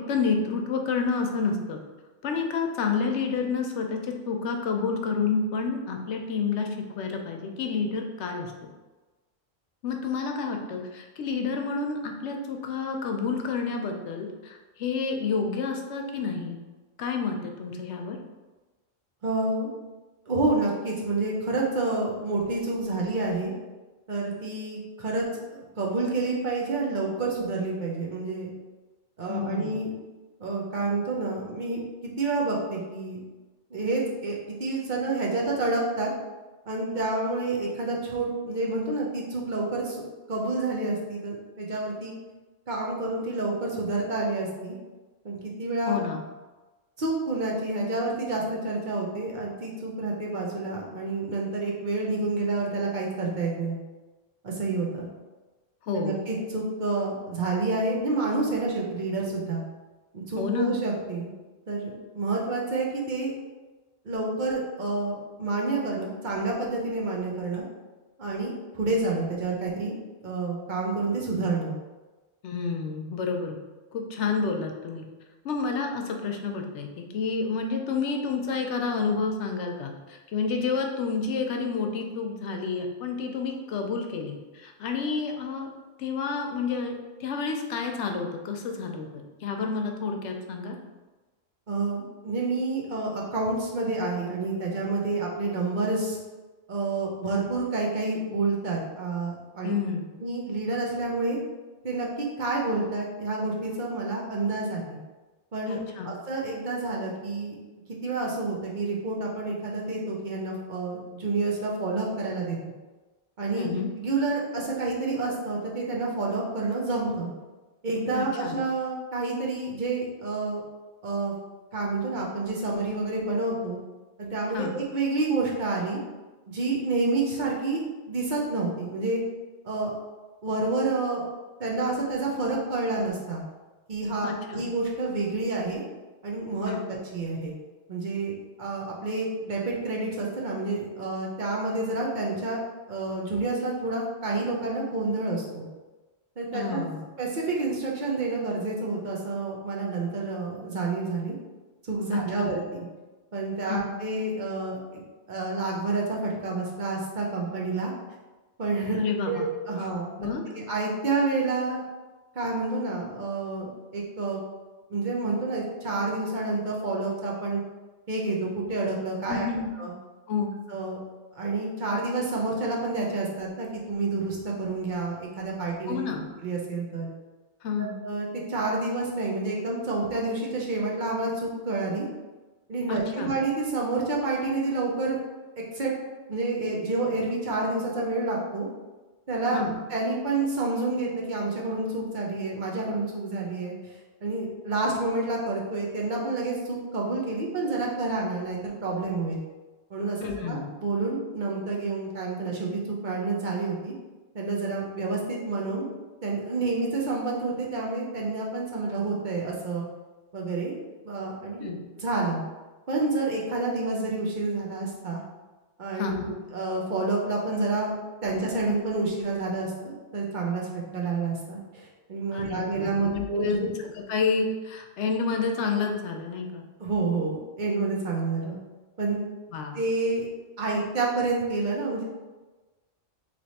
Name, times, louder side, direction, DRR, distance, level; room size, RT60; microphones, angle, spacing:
voice 1, 0.1-1.8 2.2-6.7 7.0-8.5 9.8-16.6 17.0-18.2 29.3-29.8 45.9-46.2 55.9-56.3 60.4-60.8 72.4-73.6 73.9-75.0 75.4-85.7 86.0-86.9 87.2-89.1 89.4-90.8 99.6-100.1 105.7-106.1 113.6-113.9 118.1-118.6 124.5-124.8 134.2-134.6 136.7-136.9 146.5-147.0 152.1-152.5 153.7-153.9 158.9-159.5 159.8-159.9 160.2-160.4 169.3-169.7 170.3-170.5 175.9-176.3 177.6-178.0 182.9-183.3 189.5-189.8 200.2-200.7 211.6-211.8 215.9-216.3 222.3-223.6 223.9-226.6 229.5-229.8, left 5 dB, 85° left, 3 dB, 0.9 m, -29 dB
voice 2, 19.2-19.7 20.3-23.5 24.1-25.2 25.8-28.5 29.2-29.9 30.4-31.9 32.2-33.2 33.7-34.3 34.6-36.1 36.7-40.0 40.3-42.2 42.7-44.7 45.2-46.0 47.0-53.8 54.4-55.1 55.9-59.6 60.1-61.3 61.7-63.3 64.0-67.6 68.2-69.9 70.2-71.8 91.7-96.2 96.7-99.7 100.2-101.4 101.8-105.0 105.5-107.6 108.0-112.6 113.4-117.3 117.8-120.6 121.0-121.3 121.7-123.8 124.2-126.0 126.5-129.2 129.6-129.9 130.4-131.2 131.6-133.4 133.9-135.8 136.2-137.5 137.9-138.3 138.6-142.6 142.9-145.6 146.4-146.8 147.2-151.3 151.8-152.9 153.3-155.0 155.3-157.9 158.6-161.8 162.3-164.4 164.9-167.6 168.1-169.5 169.8-169.9 170.7-171.0 171.4-176.0 176.4-177.1 177.8-182.1 182.7-185.2 185.7-185.9 186.3-188.7 189.3-189.6 189.9-193.7 194.2-199.4 199.9-202.7 203.0-203.9 204.3-205.9 206.2-209.8 210.3-210.8 211.0-211.7 212.0-212.4 212.9-215.2 215.8-217.9 218.2-223.7 226.8-228.6 229.0-229.2 229.7-230.3 230.6-232.0, right 3 dB, 45° right, -2 dB, 0.9 m, -29 dB
3.3 x 3.0 x 4.0 m, 1.2 s
omnidirectional pair, 1.2 m